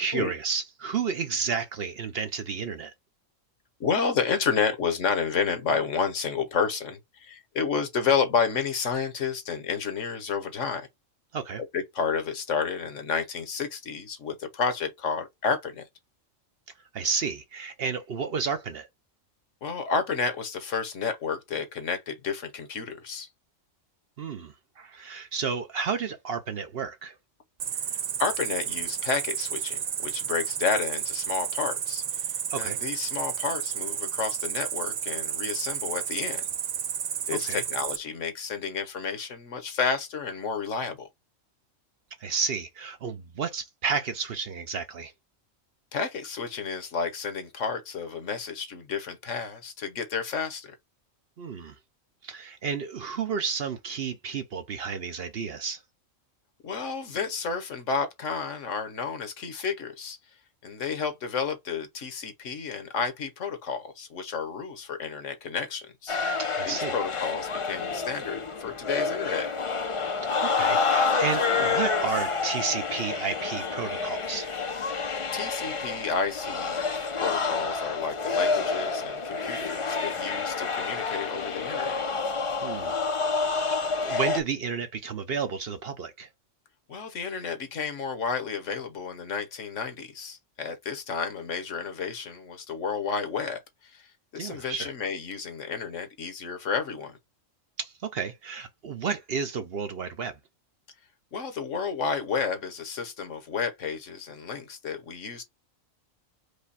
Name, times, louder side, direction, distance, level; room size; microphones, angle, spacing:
voice 1, 0.0-2.9 11.3-11.6 16.9-18.9 24.2-27.2 32.5-32.8 37.3-37.6 42.2-45.1 51.4-51.8 52.2-55.8 66.4-66.9 70.4-74.5 82.6-83.0 83.4-86.3 94.4-94.9 97.8-100.4, right 6 dB, 55° right, 0.8 m, -32 dB
voice 2, 3.8-10.9 11.7-15.8 19.6-23.3 28.2-36.5 37.3-41.1 45.9-50.8 56.6-60.2 60.6-66.2 66.7-69.5 75.3-76.8 77.2-82.0 86.9-94.0 94.3-97.2 101.3-105.4, left 5 dB, 70° left, 1.4 m, -31 dB
Cricket, 27.6-38.0, right 8 dB, 80° right, 0.3 m, -32 dB
sound 1, 66.1-84.4, left 4 dB, 40° left, 0.4 m, -28 dB
4.9 x 2.3 x 4.0 m
omnidirectional pair, 1.4 m